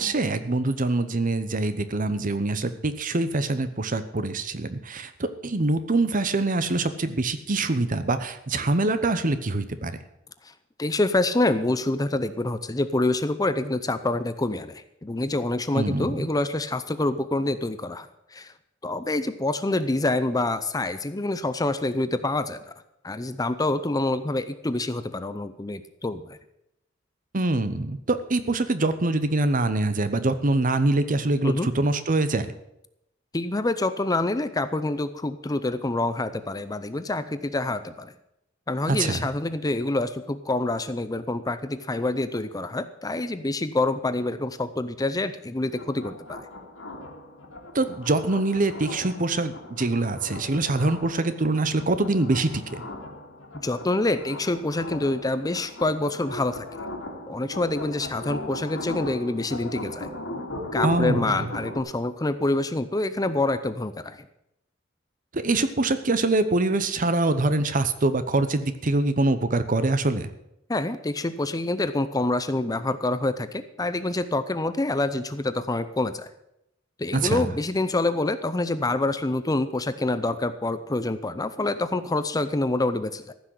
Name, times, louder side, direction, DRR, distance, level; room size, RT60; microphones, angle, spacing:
voice 1, 0.0-9.9 15.7-16.3 27.3-32.5 38.9-39.3 47.7-52.8 60.8-61.3 65.3-70.3 77.1-77.4, right 2 dB, 45° right, 11 dB, 0.9 m, -24 dB
voice 2, 10.8-18.5 18.8-22.6 23.0-26.4 31.4-31.7 33.3-38.1 38.7-46.5 53.6-56.7 57.3-60.1 60.7-64.2 70.7-76.3 77.0-83.3, left 2 dB, 20° left, 12 dB, 0.6 m, -26 dB
sound 1, 45.7-61.8, left 1 dB, 80° left, 2.6 m, -38 dB
15.0 x 6.2 x 8.3 m, 0.82 s
head